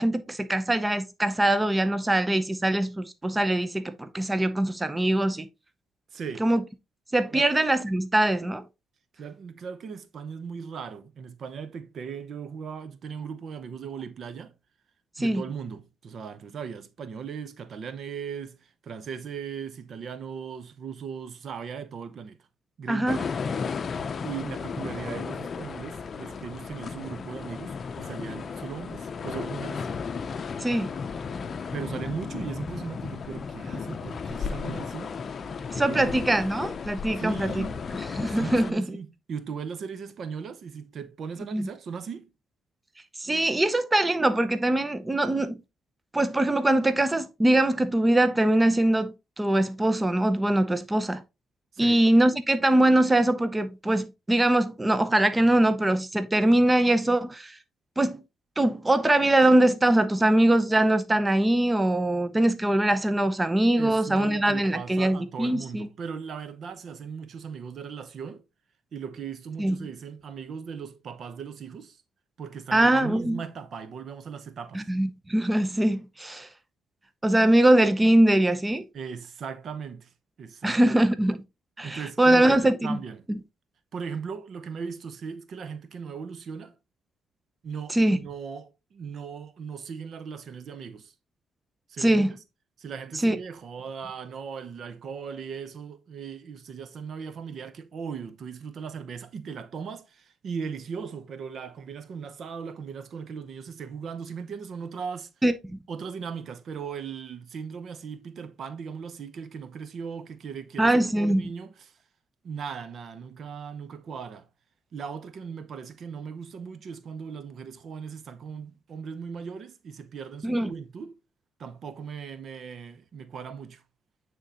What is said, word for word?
gente que se casa ya es casado, ya no sale, y si sale su esposa le dice que por qué salió con sus amigos, y sí. como que se pierden las amistades, ¿no? Claro, claro que en España es muy raro. En España detecté, yo jugaba, yo tenía un grupo de amigos de vóleyplaya de todo el Sí, mundo. O sea, entonces había españoles, catalanes, franceses, italianos, rusos, o sea, había de todo el planeta, ajá, gringos. Y la peculiaridad de los españoles es que ellos tenían su grupo de amigos y salían solo hombres, solo hombres. sí. Pero salen mucho y es impresionante. Yo, ¿pero qué hacen? ¿Por qué salen así? Eso platican, ¿no? Platican, Sí, platican. sí, son así. Y tú ves las series españolas y si te pones a analizar, son así. Sí, y eso está lindo porque también, no, no- pues por ejemplo, cuando te casas, digamos que tu vida termina siendo tu esposo, ¿no? Bueno, tu esposa. Sí, Y no sé qué tan bueno sea eso porque, pues, digamos, no, ojalá que no, ¿no? Pero si se termina y eso, pues tu otra vida, ¿dónde está? O sea, tus amigos ya no están ahí o tienes que volver a hacer nuevos amigos a eso una edad le en la que ya pasa es a todo el mundo. difícil. Pero la verdad se hacen muchos amigos de relación y lo que he visto mucho se Sí. dicen amigos de los papás de los hijos porque están en la Ah, misma etapa y volvemos a las etapas. sí. O sea, amigos del kinder y así. Exactamente, exactamente. Entonces, Bueno, al como menos que se tiene. cambian. Por ejemplo, lo que me he visto es que es que la gente que no evoluciona no, Sí, no, no, no siguen las relaciones de amigos. ¿Sí me sí, entiendes? Si la gente sigue de sí, joda, no, el alcohol y eso, eh, y usted ya está en una vida familiar que, obvio, tú disfrutas la cerveza y te la tomas y delicioso, pero la combinas con un asado, la combinas con que los niños estén jugando, ¿sí me entiendes? Son otras, sí. otras dinámicas, pero el síndrome así, Peter Pan, digámoslo así, que el que no creció, que quiere, quiere Ay, ser todo el sí. niño, nada, nada, nunca, nunca cuadra. La otra que me parece que no me gusta mucho es cuando las mujeres jóvenes están con hombres muy mayores y se pierden su Ujú. juventud. Tampoco me, me, me cuadra mucho.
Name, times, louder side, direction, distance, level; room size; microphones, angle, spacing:
voice 1, 0.0-5.5 6.4-6.6 7.1-8.6 15.2-15.4 22.9-23.2 30.6-30.9 35.7-37.6 38.1-38.8 41.5-41.7 43.2-45.6 46.1-51.2 51.8-57.6 58.0-58.2 58.6-65.9 69.6-69.8 72.7-73.4 74.7-76.5 77.2-78.9 80.6-81.4 81.8-83.0 83.3-83.4 87.9-88.2 92.0-92.3 93.2-93.4 105.4-105.8 110.8-111.5 120.4-120.7, right 1 dB, 15° right, 0.7 m, -22 dB
voice 2, 6.1-6.5 7.3-7.5 9.2-14.5 15.2-22.4 22.8-23.2 24.2-29.9 31.7-35.1 35.9-36.3 37.2-37.8 38.3-42.3 51.7-52.0 63.8-68.4 68.9-72.0 72.4-74.9 78.9-80.1 80.4-81.1 81.8-82.5 82.8-83.3 83.9-86.7 87.6-91.1 91.9-92.4 92.8-105.3 105.9-111.9 112.4-114.5 114.9-121.2 121.6-123.8, right 6 dB, 60° right, 0.8 m, -38 dB
sound 1, 23.1-38.7, left 5 dB, 45° left, 0.6 m, -34 dB
9.0 x 3.8 x 2.9 m
cardioid pair, 90°, 0 cm